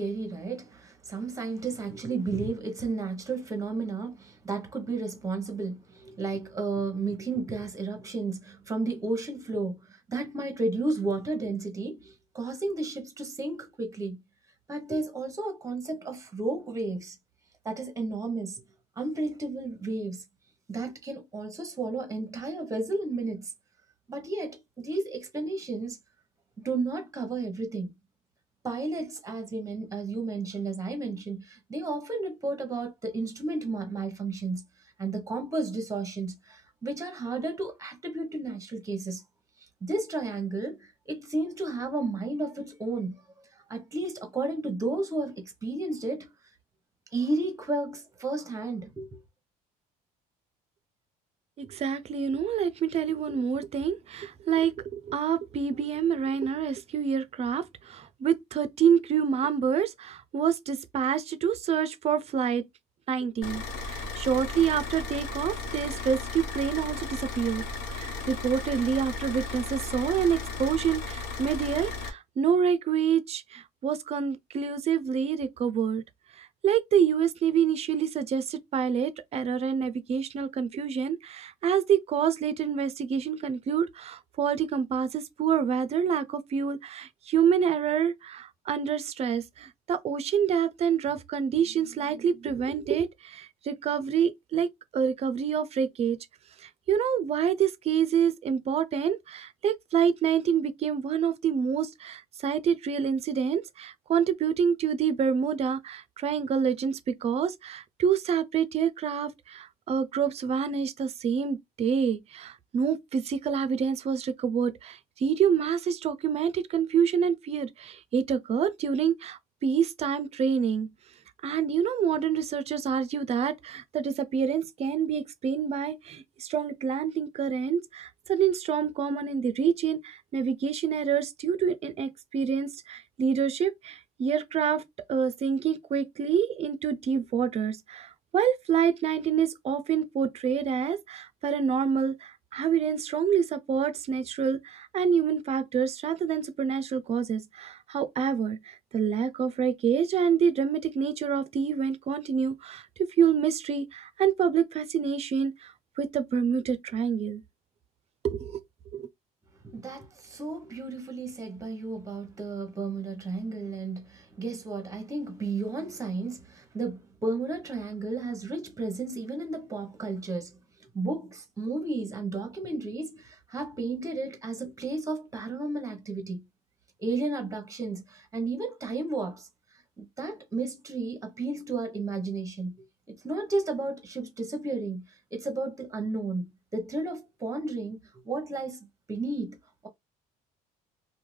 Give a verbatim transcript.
scary, right? Some scientists actually believe it's a natural phenomena that could be responsible, like uh, methane gas eruptions from the ocean floor that might reduce water density, causing the ships to sink quickly. But there's also a concept of rogue waves, that is, enormous, unpredictable waves that can also swallow entire vessel in minutes. But yet, these explanations do not cover everything. Pilots, as we men- as you mentioned, as I mentioned, they often report about the instrument ma- malfunctions and the compass distortions, which are harder to attribute to natural cases. This triangle, it seems to have a mind of its own, at least according to those who have experienced it, eerie quirks firsthand. Exactly, you know, let me tell you one more thing. Like a P B M Mariner rescue aircraft with thirteen crew members was dispatched to search for Flight nineteen. Shortly after takeoff, this rescue plane also disappeared. Reportedly, after witnesses saw an explosion mid-air, no wreckage was conclusively recovered. Like the U S Navy initially suggested pilot error and navigational confusion as the cause, later investigation conclude faulty compasses, poor weather, lack of fuel, human error under stress. The ocean depth and rough conditions likely prevented recovery like uh, recovery of wreckage. You know why this case is important? Like Flight nineteen became one of the most cited real incidents contributing to the Bermuda Triangle legends because two separate aircraft uh, groups vanished the same day. No physical evidence was recovered. Radio messages documented confusion and fear. It occurred during peacetime training. And you know, modern researchers argue that the disappearance can be explained by strong Atlantic currents, sudden storm common in the region, navigation errors due to inexperienced leadership, aircraft uh, sinking quickly into deep waters. While Flight nineteen is often portrayed as paranormal, evidence strongly supports natural and human factors rather than supernatural causes. However, the lack of wreckage and the dramatic nature of the event continue to fuel mystery and public fascination with the Bermuda Triangle. That's so beautifully said by you about the Bermuda Triangle. And guess what? I think beyond science, the Bermuda Triangle has rich presence even in the pop cultures. Books, movies, and documentaries have painted it as a place of paranormal activity, alien abductions, and even time warps. That mystery appeals to our imagination. It's not just about ships disappearing, it's about the unknown, the thrill of pondering what lies beneath,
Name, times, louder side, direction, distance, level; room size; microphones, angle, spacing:
voice 1, 0.0-14.2 14.7-17.2 17.6-18.6 19.0-20.2 20.7-23.5 24.1-26.0 26.6-27.9 28.6-34.6 35.0-39.2 39.8-43.2 43.7-46.3 47.1-49.1 159.6-170.5 170.9-176.4 177.0-179.5 180.0-182.7 183.1-185.0 185.3-188.0 188.2-189.6, right 3 dB, 20° right, 0.9 m, -33 dB
voice 2, 51.6-62.6 63.1-76.0 76.4-94.7 94.9-96.2 96.6-120.9 121.4-134.8 135.1-152.8 153.2-157.4 158.2-158.6 158.9-159.1, right 7 dB, 40° right, 0.5 m, -27 dB
Car / Idling, 63.4-72.1, left 4 dB, 80° left, 1.0 m, -36 dB
2.6 x 2.2 x 3.2 m
cardioid pair, 115°, 16 cm